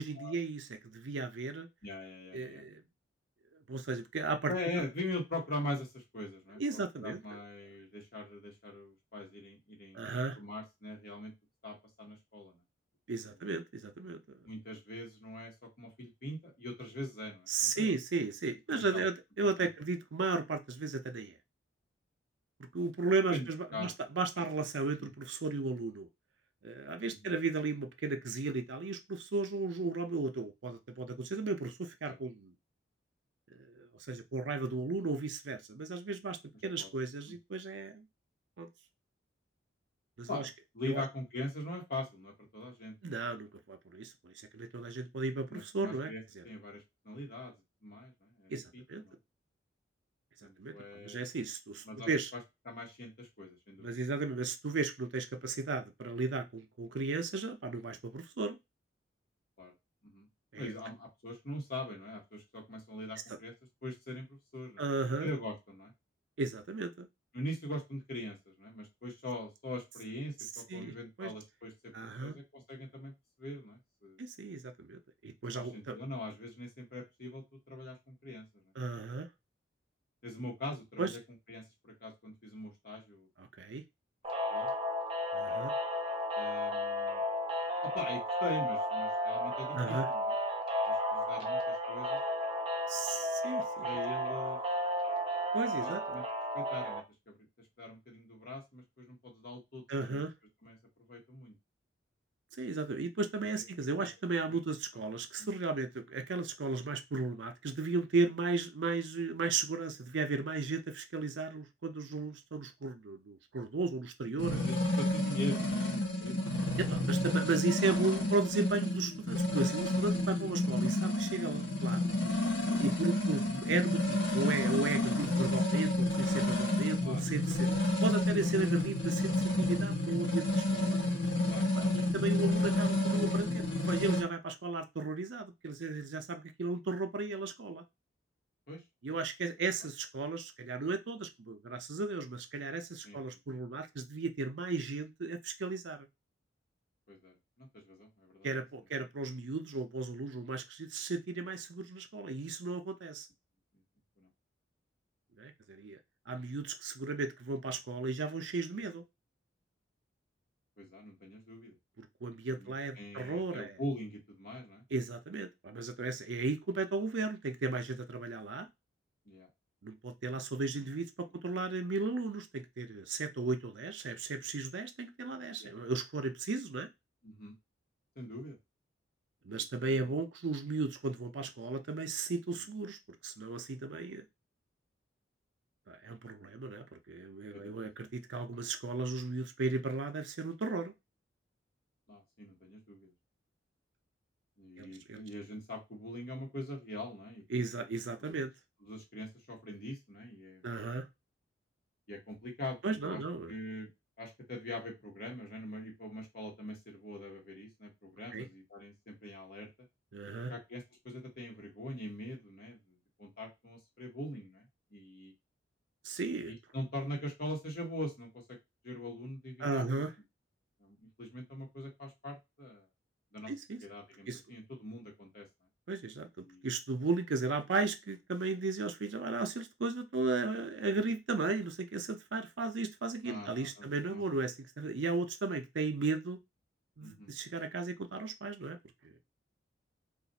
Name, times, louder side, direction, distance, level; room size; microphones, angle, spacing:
voice 1, 0.0-1.7 2.3-2.8 3.5-4.8 6.6-7.4 9.9-10.4 13.1-14.5 17.5-21.3 22.7-26.1 26.6-32.5 33.5-38.0 38.6-38.7 40.2-40.5 40.9-41.0 43.0-46.4 48.5-49.0 50.6-52.3 53.8-58.6 60.5-60.7 64.8-65.3 66.4-67.1 70.7-71.3 71.9-72.4 74.2-76.0 78.8-79.3 81.0-81.1 83.4-83.8 85.3-85.7 89.7-90.1 92.9-93.8 95.5-96.2 99.9-100.3 102.6-114.6 116.8-122.0 122.7-127.7 128.0-131.0 131.9-137.8 139.0-146.1 148.4-153.3 155.4-156.0 156.3-159.0 162.0-163.8 164.9-168.7 169.8-176.9 179.5-184.3 185.9-190.9 194.8-195.2 197.5-198.5 200.6-201.1 202.8-203.5 208.3-208.5 210.1-210.5 216.0-216.5 219.6-220.1 223.5-223.8 224.3-224.4 225.9-236.4 237.0-238.8 239.0-239.1, right 3 dB, 75° right, 0.6 m, -35 dB
voice 2, 1.8-2.6 4.5-11.3 11.6-12.6 14.4-17.9 18.7-19.0 19.6-19.7 23.3-23.5 23.7-23.9 24.4-24.5 25.0-25.1 27.2-27.3 32.0-32.2 36.8-36.9 37.3-37.4 40.3-40.5 40.7-43.0 45.5-47.5 47.8-49.2 50.4-51.2 51.8-54.0 59.6-59.7 60.0-60.3 60.6-63.5 63.8-64.9 65.2-65.9 67.3-71.9 72.2-73.1 73.4-74.2 75.5-78.6 80.2-81.2 81.5-83.3 84.5-84.7 86.3-87.2 87.8-90.3 90.9-92.2 93.8-94.6 95.8-96.2 96.5-97.4 97.8-100.2 100.6-100.8 101.1-101.5 104.0-104.1 104.5-104.6 105.4-105.5 114.4-116.4 117.3-117.7 120.3-120.4 122.0-122.4 127.0-127.3 131.4-131.9 138.7-138.8 139.1-139.2 143.0-143.2 147.1-148.5 154.2-154.3 158.8-158.9 160.8-161.7 162.6-164.8 169.3-169.5 170.8-170.9 175.6-175.7 177.2-177.5 178.1-178.6 179.5-180.1 182.5-182.6 187.5-187.7 192.1-193.1 194.6-197.6 198.3-198.5 198.8-200.7 202.1-203.2 203.5-203.9 204.2-209.7 210.5-214.6 214.9-215.3 216.4-218.6 218.8-220.0 220.8-222.8 223.3-223.5 223.8-225.5 226.5-226.7 233.2-234.2 237.0-237.3, left 1 dB, 55° left, 1.3 m, -43 dB
sound 1, 84.2-97.0, equal, 30° right, 0.8 m, -33 dB
sound 2, 114.4-134.2, left 1 dB, 85° left, 1.0 m, -30 dB
2.5 x 2.4 x 4.0 m
head